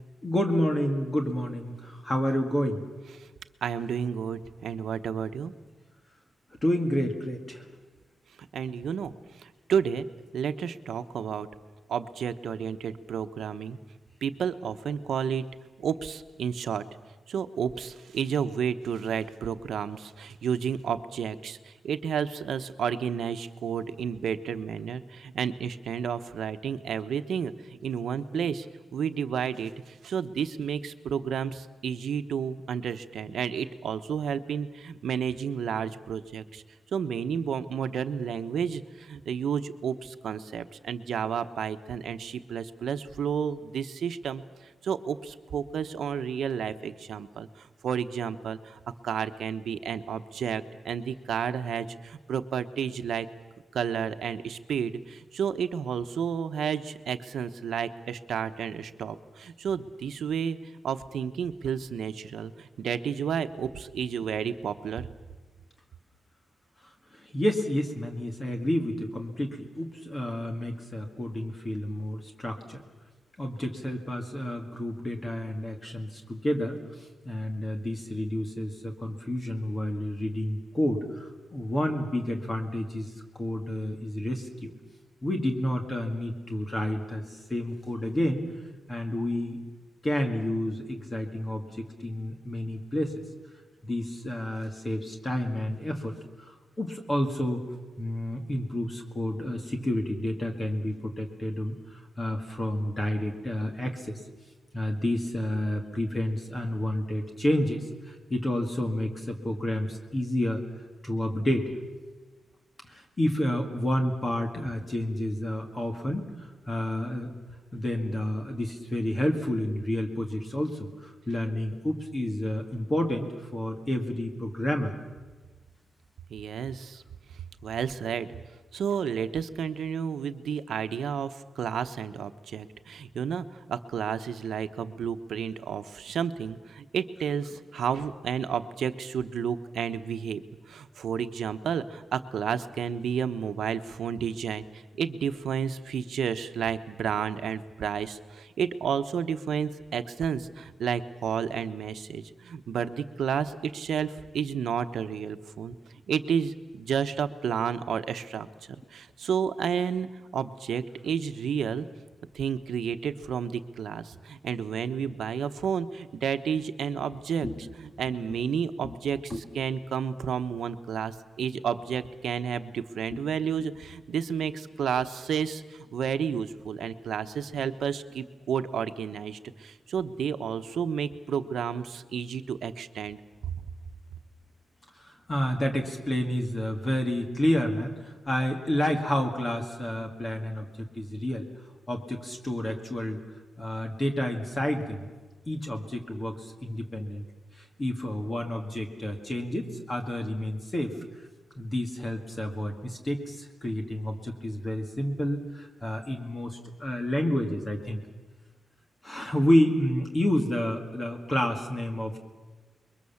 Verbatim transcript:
Good morning, good morning. How are you going? I am doing good. And what about you? Doing great, great. And you know, today let us talk about object oriented programming. People often call it OOPS in short. So, OOPS is a way to write programs using objects. It helps us organize code in better manner, and instead of writing everything in one place, we divide it. So this makes programs easy to understand, and it also help in managing large projects. So many bo- modern language use OOPS concepts, and Java, Python, and C++ flow this system. So OOPS focus on real life example. For example, a car can be an object, and the car has properties like color and speed. So it also has actions like start and stop. So this way of thinking feels natural. That is why OOPS is very popular. Yes, yes, man. Yes, I agree with you completely. Oops, uh, makes uh, coding feel more structured. Objects help us uh, group data and actions together, and uh, this reduces uh, confusion while reading code. One big advantage is code uh, is rescue. We did not uh, need to write the same code again, and we can use exciting objects in many places. This uh, saves time and effort. Oops also mm, improves code uh, security. Data can be protected um, uh, from direct uh, access. Uh, this uh, prevents unwanted changes. It also makes the programs easier to update. If uh, one part uh, changes uh, often, uh, then the, this is very helpful in real projects also. Learning oops is uh, important for every programmer. Yes, well said. So let us continue with the idea of class and object. You know, a class is like a blueprint of something. It tells how an object should look and behave. For example, a class can be a mobile phone design. It defines features like brand and price. It also defines actions like call and message. But the class itself is not a real phone. It is just a plan or a structure. So an object is real thing created from the class, and when we buy a phone, that is an object, and many objects can come from one class. Each object can have different values. This makes classes very useful, and classes help us keep code organized. So they also make programs easy to extend. Uh, that explain is uh, very clear, man. I like how class uh, plan and object is real. Objects store actual uh, data inside them. Each object works independently. If uh, one object uh, changes, other remains safe. This helps avoid mistakes. Creating object is very simple uh, in most uh, languages, I think. We mm, use the, the class name of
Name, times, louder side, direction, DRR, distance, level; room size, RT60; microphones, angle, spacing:
voice 1, 0.2-2.8 6.6-7.7 28.3-28.5 67.1-72.8 73.4-84.7 85.2-88.4 88.9-89.6 90.0-93.2 93.8-97.6 98.0-104.2 104.7-110.6 111.0-111.7 112.9-117.3 117.7-124.9 167.4-167.7 168.3-168.4 168.8-169.0 169.3-169.4 185.0-191.5 191.9-193.2 193.6-195.1 195.5-197.3 197.6-201.0 201.6-208.0 209.0-212.2, left 1 dB, 25° left, 4 dB, 2.0 m, -30 dB
voice 2, 3.6-5.5 8.4-9.1 9.4-10.0 10.3-11.5 11.9-13.8 14.2-15.4 15.8-16.8 17.3-28.7 28.9-36.6 36.9-44.4 44.8-53.3 53.7-60.6 60.8-65.1 126.3-127.0 127.6-128.3 128.7-140.4 140.7-155.7 156.1-158.5 158.9-160.1 160.3-161.9 162.3-167.5 167.8-183.2, right 7 dB, 85° right, 10 dB, 1.0 m, -31 dB
29.0 x 22.0 x 7.2 m, 1.3 s
wide cardioid pair, 140°, 0 cm